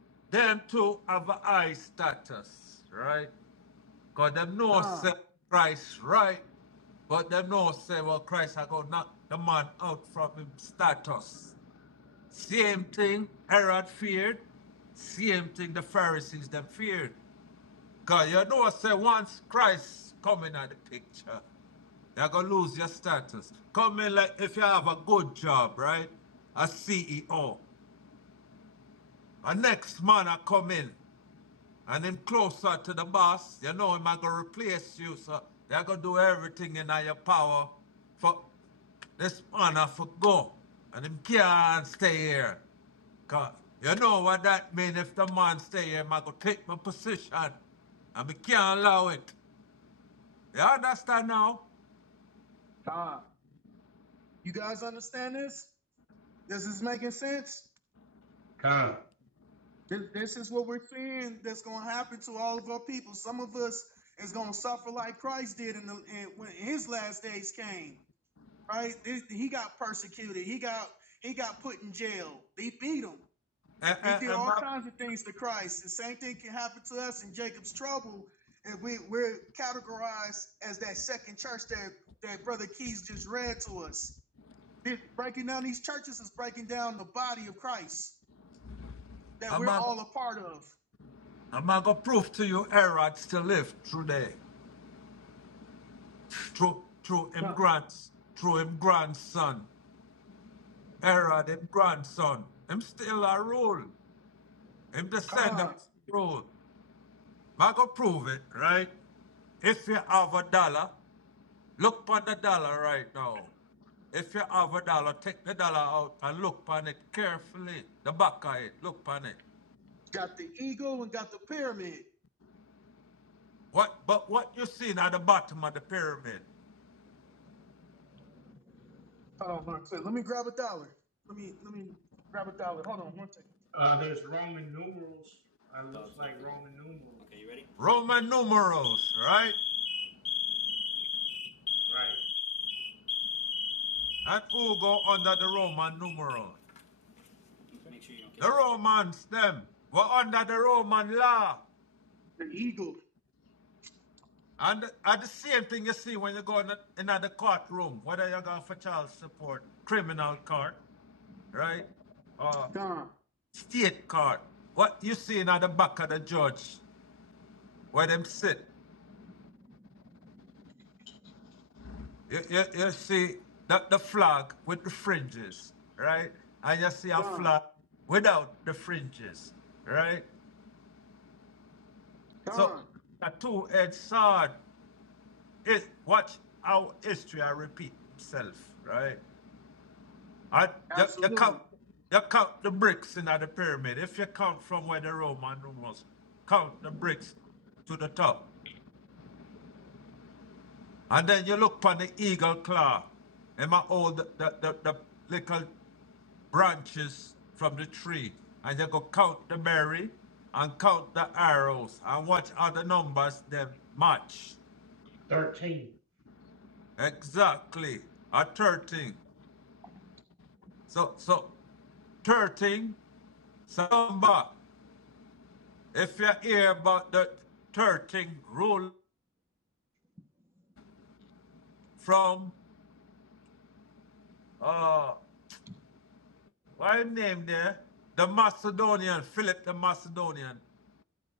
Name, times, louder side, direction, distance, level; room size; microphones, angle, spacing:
voice 1, 0.3-2.4 2.9-3.3 4.2-5.1 5.5-5.8 6.0-6.4 7.1-9.0 9.3-10.5 10.8-11.2 12.5-14.4 15.2-17.1 18.1-19.3 19.5-19.8 20.2-20.7 21.3-21.4 22.2-23.2 23.7-26.1 26.6-27.5 29.4-30.9 31.9-35.4 35.7-37.7 38.2-38.3 39.2-40.4 40.9-42.5 43.3-43.5 43.8-46.8 47.0-47.5 48.2-49.2 50.5-51.6 73.8-74.6 89.5-89.8 91.5-94.3 96.3-96.7 97.1-97.8 98.4-99.6 101.0-102.4 102.7-103.8 104.9-105.7 106.1-106.4 107.6-108.9 109.6-110.9 111.8-113.4 114.1-115.1 115.5-119.3 123.7-126.4 137.8-139.5 144.3-146.5 148.4-149.6 149.9-151.6 154.6-158.6 158.8-159.1 159.4-159.6 159.9-160.7 161.5-161.9 162.4-162.7 163.7-164.4 164.8-166.5 167.9-168.5 172.3-173.3 173.7-175.5 176.0-176.3 176.6-177.6 178.1-179.3 179.9-180.2 182.6-182.7 183.2-184.5 185.7-185.8 186.1-186.2 186.6-187.9 188.3-188.5 188.9-189.2 190.5-190.7 191.0-191.1 191.4-191.5 192.1-195.9 196.5-197.2 198.0-198.3 201.1-203.0 203.6-204.9 205.3-205.6 206.5-207.1 207.6-208.3 208.6-210.1 210.5-213.7 214.0-214.4 217.0-218.0 218.3-219.1 221.0-221.4 222.2-222.9 223.8-224.4 225.9-227.3 227.8-228.9 232.1-232.5 234.6-235.1 236.8-237.7 238.2-240.5, left 6 dB, 80° left, 0.7 m, -27 dB
voice 2, 4.7-5.1 12.1-12.6 52.8-53.2 54.4-55.7 56.5-57.6 59.9-63.8 64.2-68.0 68.7-73.2 74.0-78.2 78.6-81.9 82.2-84.1 84.8-88.1 89.4-90.6 97.4-97.6 104.9-105.7 120.1-122.0 128.1-129.0 129.4-130.9 131.3-132.0 132.3-133.4 140.7-140.8 152.4-153.0 161.3-161.4 162.5-163.1 167.6-167.7 169.1-170.7 171.2-171.5 172.0-172.1 177.2-177.5 182.4-182.8 190.1-190.6 190.9-191.6 196.9-197.2 199.2-199.8 219.8-220.0 235.7-235.8, right 1 dB, 10° right, 1.0 m, -38 dB
voice 3, 58.6-59.0 133.7-135.3 135.7-137.2 141.9-142.2 215.3-215.9, right 2 dB, 75° right, 4.3 m, -32 dB
Alarm, 135.9-136.4 137.3-137.6 138.1-138.3 138.8-146.4 146.7-146.8 147.7-148.4, left 8 dB, 35° left, 0.8 m, -33 dB
14.5 x 10.0 x 5.1 m
head